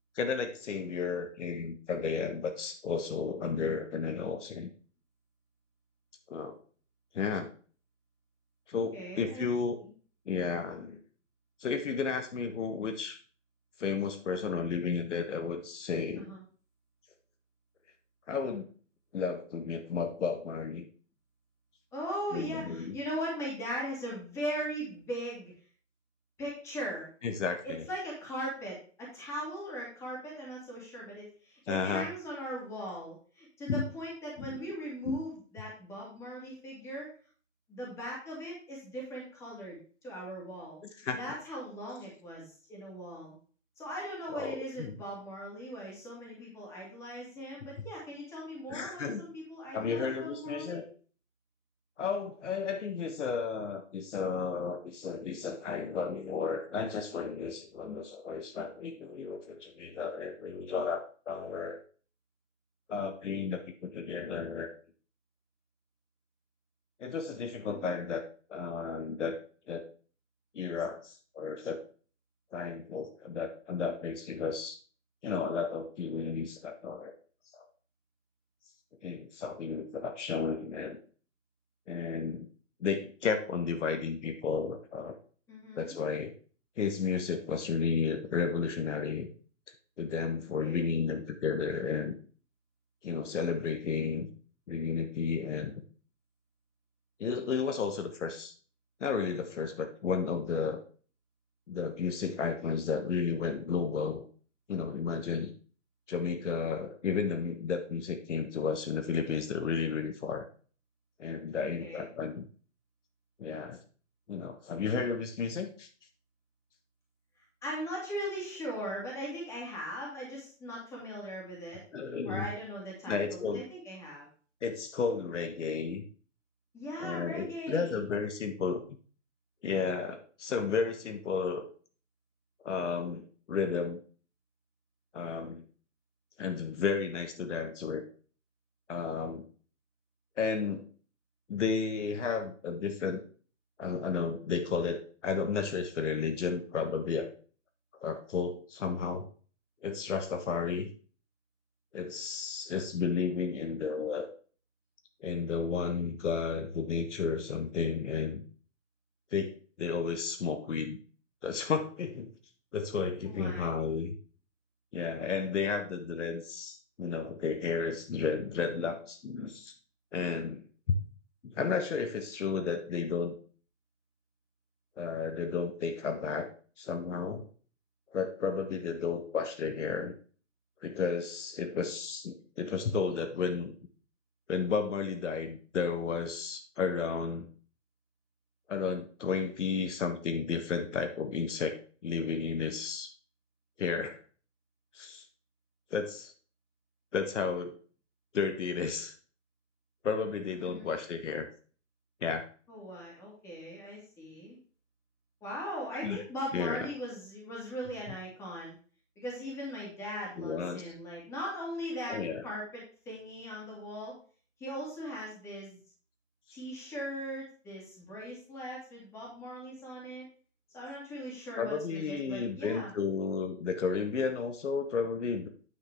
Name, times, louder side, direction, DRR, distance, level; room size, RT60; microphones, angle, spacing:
voice 1, 0.1-4.7 6.3-6.6 7.1-7.5 8.7-9.8 10.3-11.0 11.6-13.2 13.8-16.3 18.3-18.7 19.1-20.8 22.3-23.0 27.2-27.8 31.7-32.1 33.7-33.9 34.4-34.6 35.0-35.2 41.0-41.2 44.3-45.0 48.7-49.2 49.7-50.8 52.0-61.8 62.9-64.7 67.0-69.4 69.7-69.8 70.5-71.8 72.5-74.8 75.2-77.1 77.5-77.6 79.0-81.0 81.9-82.5 82.8-85.1 85.7-86.3 86.8-89.3 90.0-92.2 93.0-94.3 94.7-95.7 97.2-98.5 99.0-100.8 101.7-104.3 104.7-105.5 106.1-110.5 111.2-112.5 113.4-113.8 114.3-115.9 121.9-122.5 123.1-123.6 124.6-126.1 127.0-128.8 129.6-131.7 132.6-134.0 135.1-135.6 136.4-138.0 138.9-139.5 140.4-140.9 141.5-143.2 143.8-147.3 148.0-149.3 149.8-150.9 151.9-154.3 155.2-158.4 159.3-161.0 161.4-162.3 162.7-164.1 164.9-169.7 170.1-171.0 171.4-173.4 175.0-176.5 176.8-177.5 178.1-180.1 180.8-183.7 184.5-187.5 188.7-191.8 192.0-193.1 193.8-194.2 194.9-195.2 195.9-196.3 197.1-197.8 198.3-199.1 200.0-201.5 202.2-202.5 206.0-206.2 206.5-206.8 210.4-210.8 212.1-212.4 221.6-225.5, left 5 dB, 70° left, 7 dB, 1.4 m, -33 dB
voice 2, 8.7-9.5 9.8-9.9 16.2-16.4 21.9-25.5 26.4-27.1 27.6-37.1 37.7-40.8 41.1-43.3 43.8-50.9 67.6-67.9 85.5-86.0 90.6-90.9 111.6-112.1 117.6-121.8 122.3-124.3 126.7-128.0 163.2-163.7 200.6-200.9 202.7-204.6 205.4-208.8 209.2-214.2 214.6-215.8 216.5-220.3 220.7-222.9, equal, 5° left, -3 dB, 2.1 m, -39 dB
9.2 x 6.4 x 3.5 m, 0.40 s
hypercardioid pair, 175°, 38 cm